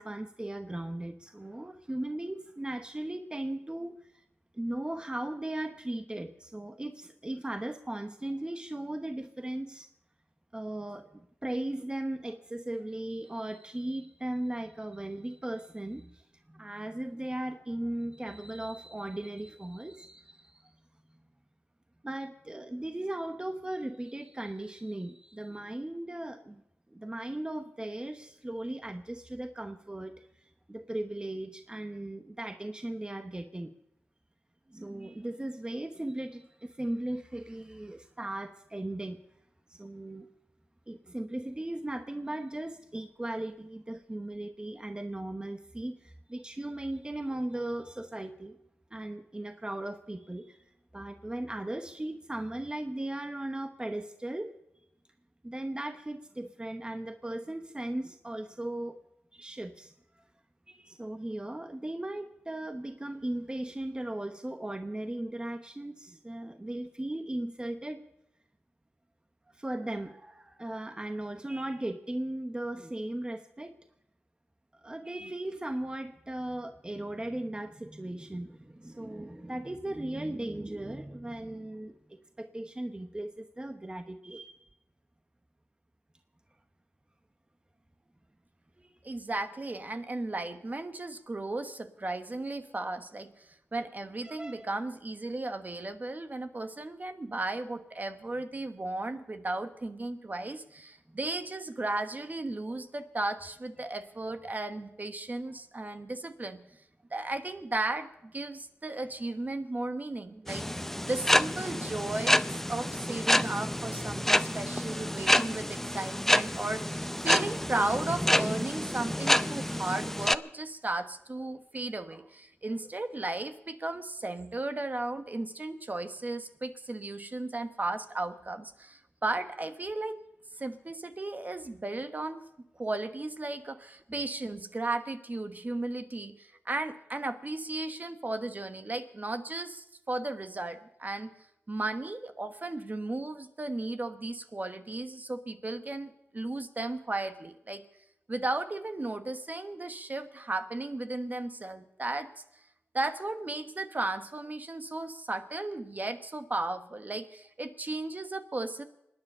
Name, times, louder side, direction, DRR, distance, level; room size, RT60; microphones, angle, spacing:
voice 1, 0.0-4.2 4.5-9.9 10.5-20.7 22.0-26.6 26.9-33.7 34.7-39.2 39.7-40.3 40.9-48.6 48.9-50.6 50.9-54.6 55.4-59.0 59.3-59.9 60.7-68.1 69.5-73.8 74.8-84.7 88.8-88.9 94.2-94.7 101.1-101.2 103.8-103.9, right 1 dB, 20° right, 7 dB, 1.0 m, -37 dB
voice 2, 89.0-106.6 107.1-110.7 111.0-130.2 130.6-132.4 132.8-141.3 141.7-147.8 148.3-152.3 152.9-158.8, right 2 dB, 35° right, 8 dB, 1.2 m, -35 dB
sound 1, 110.5-120.4, left 1 dB, 5° left, 0.5 m, -28 dB
25.5 x 10.0 x 5.6 m, 0.85 s
cardioid pair, 60°, 5 cm